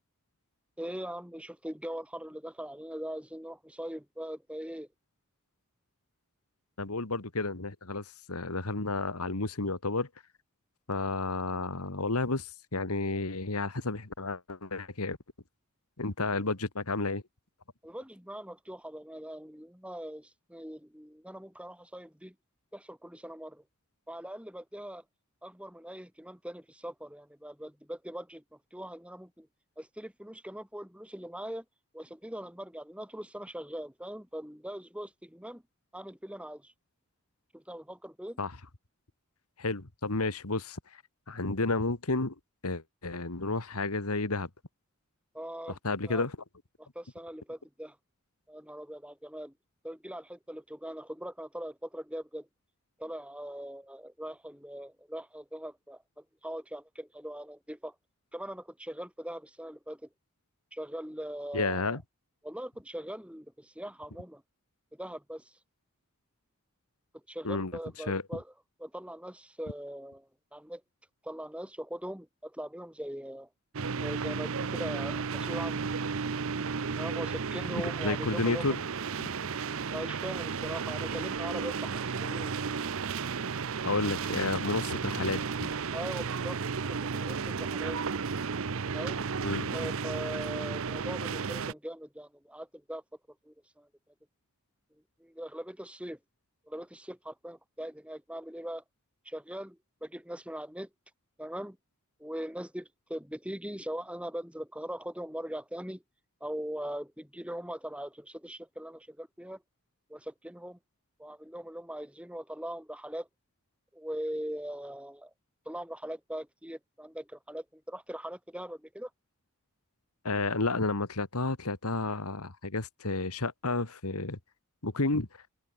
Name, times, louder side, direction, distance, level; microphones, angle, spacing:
voice 1, 0.8-4.9 16.3-16.5 17.8-22.3 22.7-23.6 24.1-25.0 25.4-29.5 29.8-31.6 31.9-35.6 35.9-36.7 37.5-38.4 45.3-45.8 46.0-46.3 46.8-48.0 48.5-49.5 49.8-52.5 53.0-57.9 58.3-60.1 60.7-62.0 62.4-64.4 64.9-65.6 67.3-68.5 68.8-70.8 71.2-73.5 74.0-75.8 77.0-78.8 79.9-82.5 85.9-88.0 88.9-89.3 89.7-93.0 93.4-93.9 95.2-96.2 96.7-98.8 99.2-100.9 101.4-101.8 102.2-106.0 106.4-109.6 110.1-110.8 111.2-113.3 113.9-115.3 115.7-119.1, equal, 5° right, 5.8 m, -41 dB
voice 2, 6.8-10.1 10.9-15.2 16.0-17.2 38.4-38.5 39.6-41.0 41.3-42.4 42.6-44.5 45.8-46.4 61.5-62.0 67.4-67.7 68.1-68.2 78.0-78.8 79.2-79.3 83.8-85.7 89.4-89.7 120.2-124.4 124.8-125.4, left 3 dB, 80° left, 2.1 m, -31 dB
sound 1, 73.7-91.7, right 5 dB, 65° right, 0.7 m, -33 dB
head